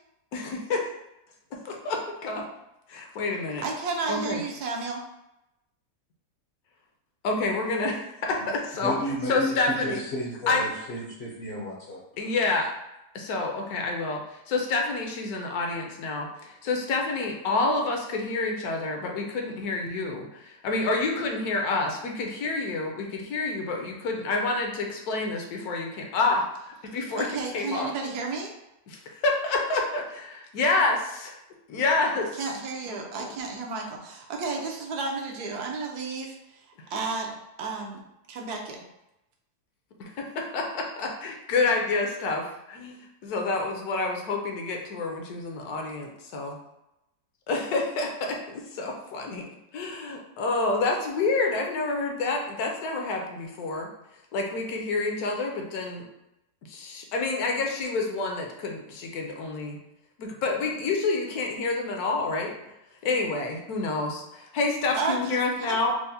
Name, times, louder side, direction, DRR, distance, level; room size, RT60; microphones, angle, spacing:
voice 1, 0.3-0.8 1.6-2.4 2.9-3.7 4.1-4.4 7.2-8.9 9.3-10.0 10.5-10.6 12.2-12.7 13.1-27.3 27.5-27.9 29.2-30.0 30.3-31.4 31.7-32.4 33.2-33.3 40.0-43.0 43.2-46.6 47.5-49.4 49.7-53.9 54.3-56.0 56.7-59.8 60.2-62.5 63.0-65.9, left 3 dB, 75° left, 1 dB, 1.1 m, -28 dB
voice 2, 3.6-5.0 27.2-28.5 32.3-38.0 38.3-38.8 64.9-65.8, right 4 dB, 80° right, 1 dB, 1.2 m, -32 dB
voice 3, 8.8-12.3, equal, 60° left, -4 dB, 0.7 m, -33 dB
4.6 x 2.1 x 2.6 m, 0.88 s
omnidirectional pair, 1.7 m